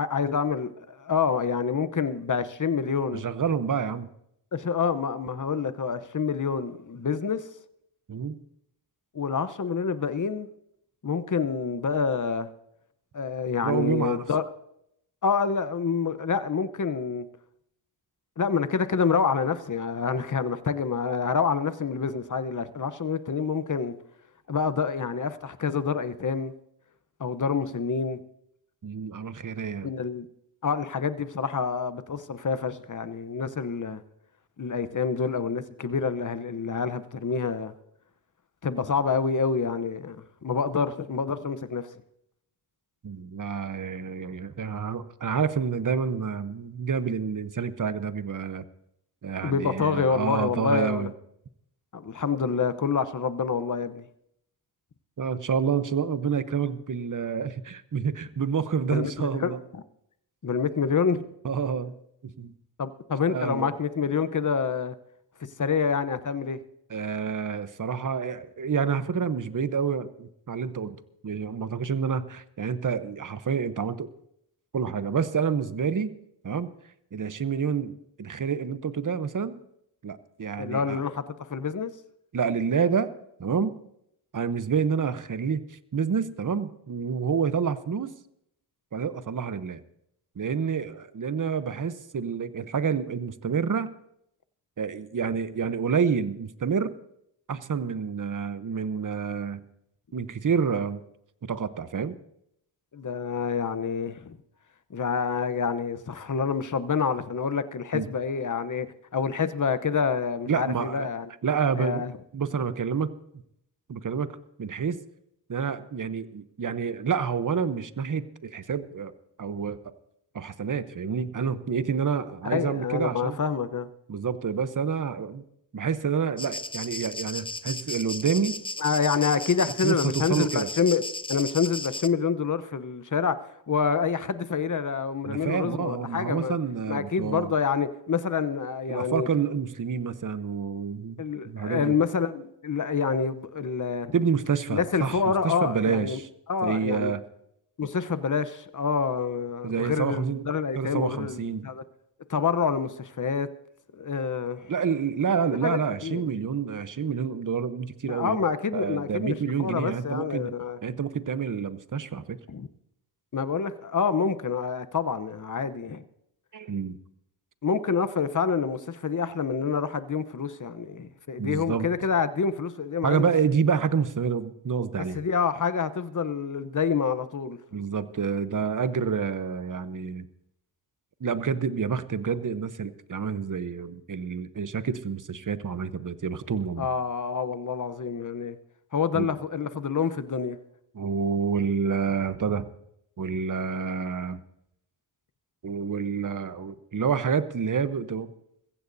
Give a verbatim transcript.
عايز اعمل اه يعني ممكن ب عشرين مليون. شغلهم بقى يا عم. أش- اه ما, ما هقول لك، هو عشرين مليون بيزنس، مم. وال عشرة مليون الباقيين ممكن بقى آه تضربوا بيهم على يعني نفسك. در... اه لا م- لا ممكن. لا، ما انا كده كده مروق على نفسي يعني. انا كده محتاج ما- هروق على نفسي من البيزنس عادي. ال عشرة مليون التانيين ممكن بقى در... يعني افتح كذا دار ايتام او دار مسنين. مم. أعمال خيرية يعني. من ال... اه الحاجات دي بصراحة بتأثر فيها فشخ يعني. الناس ال... الايتام دول او الناس الكبيرة اللي أهل- اللي عيالها بترميها تبقى صعبة قوي قوي يعني. ما بقدرش ما بقدرش امسك نفسي. لا يعني أنا عارف إن دايما جانب الإنساني بتاعك ده بيبقى بيبقى يعني طاغي والله آه طاغي والله. أوي. الحمد لله كله عشان ربنا والله يا ابني. آه، إن شاء الله إن شاء الله ربنا يكرمك بال بالموقف ده إن بال شاء الله. مية مليون. بال مية مليون. آه طب طب انت لو اشتغل. معاك مية مليون كده في السريع يعني هتعمل ايه؟ آه الصراحة يعني على فكرة مش بعيد قوي على اللي انت قلته، يعني ما اعتقدش ان انا يعني انت حرفيا انت عملت كل حاجة، بس انا بالنسبة لي تمام ال عشرين مليون الخير اللي انت قلته ده مثلا، لا اللي هو يعني اللي انا آه، حطيتها في البيزنس. لا لله ده تمام. انا بالنسبة لي ان انا اخليه بزنس تمام وهو يطلع فلوس بعدين اطلعها لله، لان لان أنا بحس ال- الحاجة المستمرة يعني يعني قليل مستمر احسن من من من كتير متقطع، فاهم؟ ده يعني جا- يعني استغفر الله، انا مش ربنا علشان اقول لك الحسبة مم. ايه يعني، او الحسبة كده مش لا عارف ايه بقى ما يعني. لا ب- آه، بص انا بكلمك بكلمك من حيث ان انا يعني يعني لا هو انا مش ناحيه الحساب او او حسنات، فاهمني؟ انا نيتي ان انا عايز اي اعمل كده انا ما عشان فاهمك آه. بالظبط، بس انا بحس ان انا لا يعني يعني بحس اللي قدامي آه، يعني اكيد يا حسين انا الفلوس مش هتوصل له هنزل ب كده. عشرين م- انا مش هنزل ب عشرين مليون دولار في الشارع واي حد فقير اقوم انا رامي له فاهم رزمه اه ولا ما هو حاجه. ما, مثلا ما اكيد برضه آه، يعني مثلا آه، يعني الافارقه المسلمين مثلا ال- والحاجات ال- دي مثلا ال- يعني ال- تبني مستشفى، الناس صح؟ الفقراء مستشفى اه يعني ببلاش اه زي يعني مستشفى ببلاش اه زي غير دار سبعة وخمسين كذا الايتام وغير البتاع سبعة وخمسين. ده. تبرع للمستشفيات آه لا لا في لا لا حاجات عشرين كتير. مليون عشرين مليون دولار دي كتير اه قوي. ما اكيد آه، ما ده اكيد مية مش مليون للفقراء جنيه، يعني بس انت يعني ممكن يعني آه، انت ممكن تعمل مستشفى على فكره. ما بقول لك اه ممكن آه طبعا عادي. مم. ممكن اه فعلا المستشفى دي احلى من ان انا اروح اديهم فلوس يعني في ايديهم. كده بالظبط. كده هديهم فلوس في ايديهم حاجه عادي بقى بس. دي بقى حاجه مستمره نقصد بس عليها. دي اه حاجه هتفضل دايمه على طول. بالظبط آه، ده اجر آه، يعني لا بجد يا بخت بجد الناس اللي عملت زي ال- اللي شاركت في المستشفيات وعملتها بجد، يا بختهم والله. اه اه والله العظيم يعني هو ده اللي اللي فاضل لهم في الدنيا. وال بتاع ده وال وال اللي هو حاجات اللي هي بتبقى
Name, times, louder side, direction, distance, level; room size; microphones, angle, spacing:
voice 1, 0.0-3.2 4.5-7.4 9.1-10.5 11.0-12.5 13.1-14.5 15.2-17.2 18.4-24.0 24.5-26.5 27.2-28.2 29.8-30.3 30.6-34.0 34.6-37.7 38.6-41.9 49.4-51.1 51.9-54.0 58.9-59.8 60.4-61.2 62.8-65.0 65.4-66.6 80.6-81.2 81.5-81.9 102.9-104.4 104.9-108.9 109.1-111.3 111.8-112.1 122.5-123.9 128.8-131.0 131.3-133.4 133.7-136.6 136.9-139.3 141.2-144.1 144.7-146.2 146.5-147.1 147.8-151.8 152.3-153.5 153.9-154.7 155.6-156.2 158.0-160.8 162.5-162.7 163.3-166.0 167.6-173.3 175.0-177.6 186.8-188.6 188.9-190.6, left 6 dB, 40° left, 0.9 m, -27 dB
voice 2, 3.1-4.1 8.1-8.4 13.6-14.2 28.8-29.9 43.0-48.6 49.2-51.1 55.2-59.6 61.4-61.9 62.2-62.5 63.3-63.7 66.9-71.0 71.2-74.1 74.7-76.2 76.4-76.7 77.1-79.6 80.0-81.0 82.3-83.1 83.4-83.8 84.3-88.1 88.9-89.8 90.4-93.9 94.8-97.0 97.5-99.6 100.1-101.0 101.4-102.2 107.9-108.1 110.5-111.1 111.4-112.0 112.3-113.1 113.9-115.0 115.5-119.1 119.4-119.8 120.3-123.4 124.1-125.4 125.7-128.6 129.8-130.7 135.3-137.5 138.9-141.9 144.1-145.2 145.4-146.3 146.6-147.2 149.6-150.4 150.7-151.7 154.7-158.4 158.7-160.5 160.8-162.4 166.5-167.0 171.4-171.9 173.0-175.2 177.7-180.3 181.2-186.9 189.1-189.3 190.9-192.7 193.2-194.4 195.6-198.3, right 6 dB, 40° right, 0.9 m, -28 dB
sound 1, 126.4-132.1, left 2 dB, 10° left, 0.6 m, -35 dB
22.0 x 15.5 x 2.7 m
cardioid pair, 50°, 47 cm